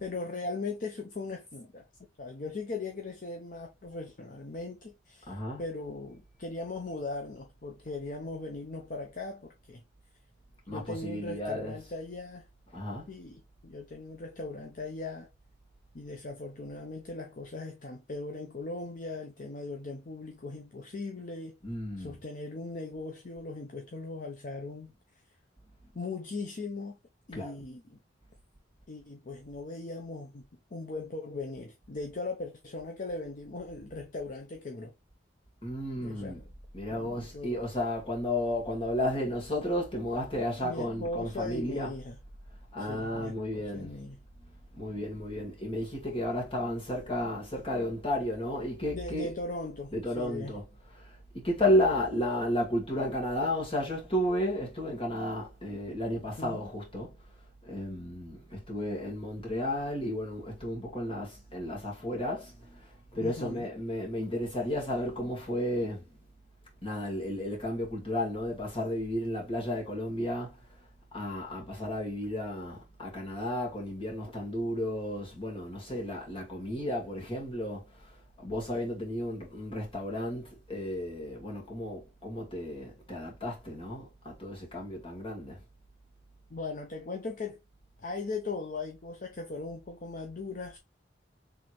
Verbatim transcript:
pero realmente eso fue una excusa. O sea, yo sí quería crecer más profesionalmente, Ajá. pero queríamos mudarnos, porque queríamos venirnos para acá, porque yo Más tenía un restaurante posibilidades. allá Ajá. y yo tenía un restaurante allá y desafortunadamente las cosas están peor en Colombia, el tema de orden público es imposible, Mm, sostener un negocio, los impuestos los alzaron muchísimo claro. y, y pues no veíamos un buen porvenir. De hecho, a la persona que le vendimos el restaurante quebró. O sea, Mm, mira vos, y o yo, sea, cuando, cuando hablas de nosotros, te mudaste allá mi con, con esposa y mi familia. hija, sí, mi Ah, muy esposa y bien, mi hija. muy bien, muy bien. Y me dijiste que ahora estaban cerca, cerca de Ontario, ¿no? ¿Y qué, De, de qué, Toronto, de sí, de- Toronto? ¿Y qué tal la, la, la cultura en Canadá? O sea, yo estuve, estuve en Canadá eh, el año pasado mm, justo. Em, estuve en Montreal y bueno, estuve un poco en las, en las afueras. Pero eso ujú, me, me, me interesaría saber cómo fue, nada, el, el- el cambio cultural, ¿no? De pasar de vivir en la playa de Colombia a, a pasar a vivir a, a Canadá con inviernos tan duros. Bueno, no sé, la, la comida, por ejemplo. Vos habiendo tenido un, un restaurante, eh, bueno, ¿cómo, cómo te, te adaptaste, ¿no? A todo ese cambio tan grande. Bueno, te cuento que hay de todo, hay cosas que fueron un poco más duras,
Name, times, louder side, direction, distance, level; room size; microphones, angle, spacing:
voice 1, 0.0-1.9 2.2-9.8 10.7-12.5 13.1-15.3 15.9-21.6 22.0-24.9 25.9-27.0 27.3-28.0 28.9-34.9 36.0-36.5 36.9-37.6 40.6-42.1 42.8-44.2 48.9-50.6 56.4-56.7 63.2-63.7 86.5-87.6 88.0-90.8, left 3 dB, 45° left, 0.6 m, -39 dB
voice 2, 5.3-5.6 10.7-11.8 12.7-13.1 21.6-22.2 27.3-27.6 35.6-36.4 36.7-42.0 42.7-43.9 44.7-49.3 49.9-57.2 57.6-66.1 66.8-70.6 71.1-85.6, left 1 dB, 30° left, 1.8 m, -33 dB
4.3 x 3.4 x 3.1 m
head